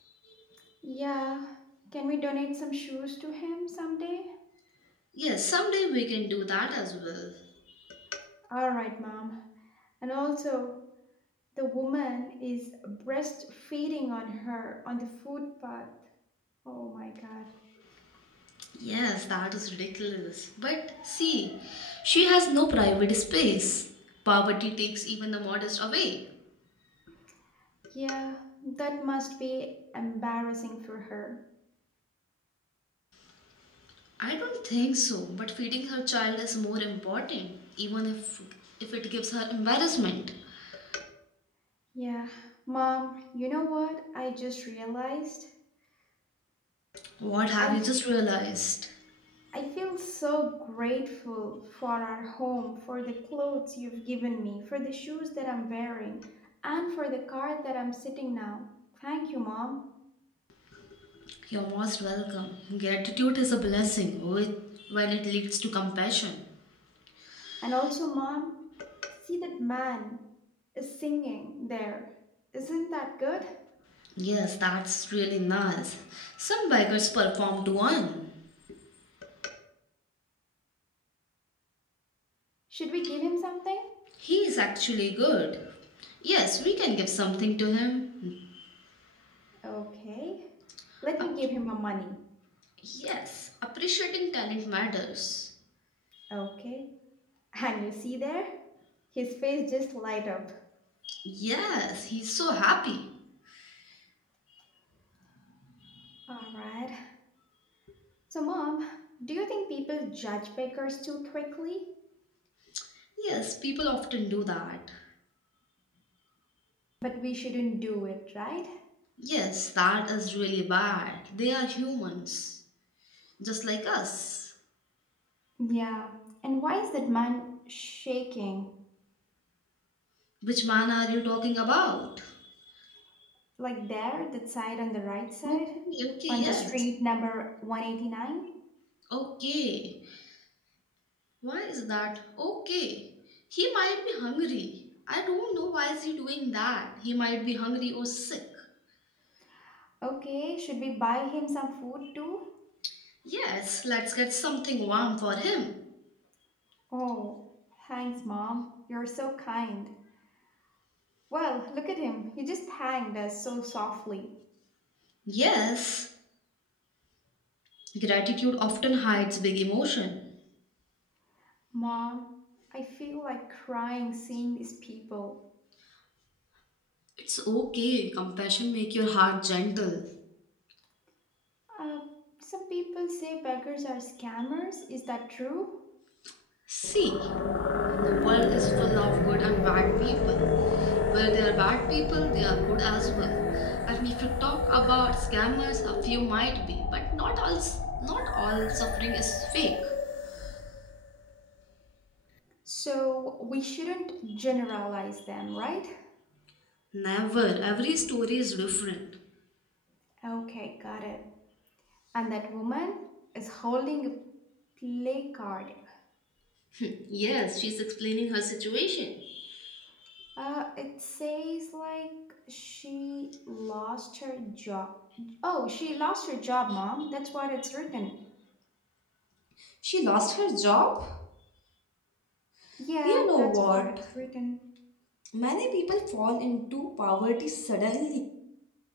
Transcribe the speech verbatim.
Yeah, can we donate some shoes to him someday? Yes, someday we can do that as well. All right, mom. And also, the woman is breastfeeding on her on the footpath. Oh my god. Yes, that is ridiculous. But see, she has no private space. Poverty takes even the modest away. Yeah, that must be embarrassing for her. I don't think so, but feeding her child is more important, even if if it gives her embarrassment. Yeah, mom, you know what? I just realized. What have you I just realized? I feel so grateful for our home, for the clothes you've given me, for the shoes that I'm wearing, and for the car that I'm sitting now. Thank you, mom. You're most welcome. Gratitude is a blessing with- when it leads to compassion. And also, mom, see that man is singing there. Isn't that good? Yes, that's really nice. Some beggars perform to earn. Should we give him something? He is actually good. Yes, we can give something to him. Okay. Let me Up- give him a money. yes, appreciating talent matters. Okay. And you see there? His face just light up. Yes, he's so happy. All right. So, mom, do you think people judge bakers too quickly? Yes, people often do that. But we shouldn't do it, right? Yes, that is really bad. They are humans, just like us. Yeah. And why is that man shaking? Which man are you talking about? Like there, that side on the right side? Okay, okay, On the yes. street number one eighty-nine? Okay. Why is that? Okay. He might be hungry. I don't know why is he doing that. He might be hungry or sick. Okay, should we buy him some food too? Yes, let's get something warm for him. Oh, thanks, mom. You're so kind. Well, look at him. He just thanked us so softly. Yes, gratitude often hides big emotion. Mom, I feel like crying seeing these people. It's okay. Compassion make your heart gentle. Uh, some people say beggars are scammers. Is that true? See, the world is full of good and bad people. Where there are bad people, they are good as well. And if you talk about scammers, a few might be, but not all. Not all suffering is fake. So we shouldn't generalize them, right? Never. Every story is different. Okay, got it. And that woman is holding a play card. Yes, she's explaining her situation. Uh, it says like she lost her job. Oh, she lost her job, mom. That's what it's written. She lost her job? You Yeah, know that's what what? it's written. Many people fall into poverty suddenly.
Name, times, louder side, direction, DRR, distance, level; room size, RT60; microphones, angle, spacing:
voice 1, 0.8-1.6 1.9-4.4 8.5-9.4 10.0-10.8 11.6-15.9 16.6-17.5 27.9-31.4 41.9-45.5 47.6-47.8 49.5-56.2 56.6-58.6 59.0-59.8 67.6-68.5 69.3-70.2 70.7-72.1 72.5-73.5 82.7-83.8 89.6-90.5 91.0-92.2 96.3-96.9 97.5-98.5 99.1-100.6 106.3-107.1 108.3-111.8 117.0-118.8 125.6-126.1 126.4-128.7 133.6-135.7 136.3-138.5 149.5-152.5 156.9-157.4 157.8-159.9 161.3-164.3 171.7-172.3 172.7-175.3 181.7-182.1 182.4-185.7 202.7-206.0 210.2-211.2 212.1-213.0 213.3-214.2 214.8-216.0 220.4-222.1 222.5-224.9 225.2-228.1 232.8-233.5 233.7-234.6, left 1 dB, 5° left, -1 dB, 1.1 m, -34 dB
voice 2, 5.2-7.3 8.0-8.2 18.8-23.9 24.3-26.2 34.2-41.0 47.2-48.9 60.7-60.9 61.3-64.5 64.8-66.4 67.2-67.7 69.0-69.1 74.2-78.3 84.2-88.7 90.9-91.0 92.8-93.5 93.7-95.5 96.3-96.4 101.0-103.0 103.5-103.8 105.8-106.7 113.2-115.0 119.2-122.6 123.4-124.5 130.4-132.5 135.4-135.6 135.8-136.7 139.1-140.4 141.4-143.0 143.5-144.7 145.1-148.6 152.8-152.9 153.2-155.7 165.3-166.1 167.8-170.2 177.2-180.0 186.7-187.3 188.0-199.9 200.3-200.5 205.5-205.6 206.9-209.0 216.7-220.4 229.6-231.2 232.7-234.1 235.3-238.2, left 2 dB, 85° left, 4 dB, 1.4 m, -29 dB
sound 1, 186.8-201.0, left 4 dB, 55° left, 0.4 m, -29 dB
15.0 x 6.2 x 2.7 m, 0.80 s
head